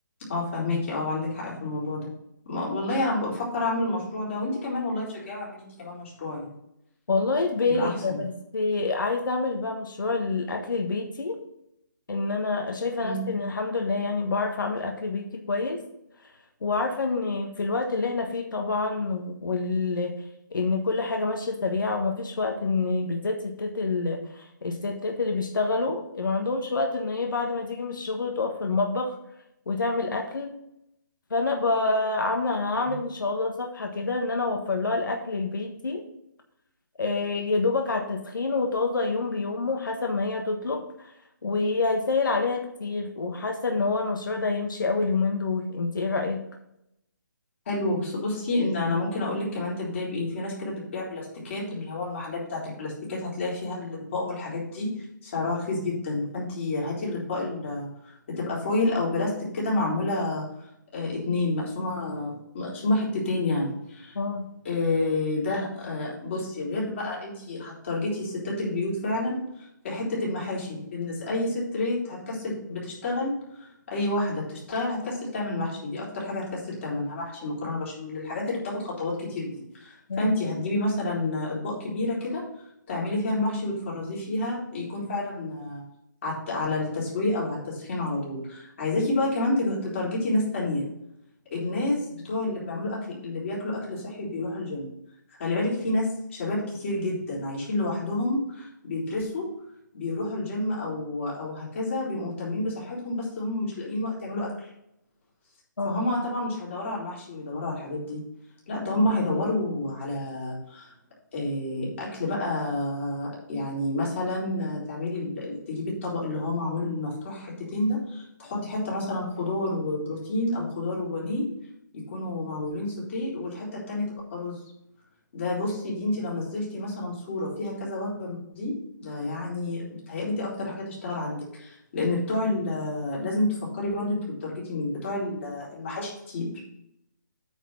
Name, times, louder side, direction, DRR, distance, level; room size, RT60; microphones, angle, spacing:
voice 1, 0.3-2.1 2.5-6.6 7.7-8.2 13.0-13.3 32.8-33.0 47.7-60.6 60.9-64.2 64.6-82.4 82.9-85.8 86.2-90.9 91.5-94.9 95.4-99.5 99.9-104.7 105.8-108.2 108.7-110.9 111.3-121.5 122.1-124.6 125.3-128.7 129.0-136.5, left 2 dB, 40° left, -5 dB, 4.0 m, -29 dB
voice 2, 7.1-11.4 12.1-15.8 16.6-20.2 20.5-29.2 29.7-30.6 31.3-36.0 37.0-40.8 41.4-46.4 64.1-64.5 80.1-80.3 105.8-106.0, left 3 dB, 80° left, 3 dB, 1.4 m, -27 dB
8.9 x 4.6 x 6.4 m, 0.78 s
hypercardioid pair, 165°, 11 cm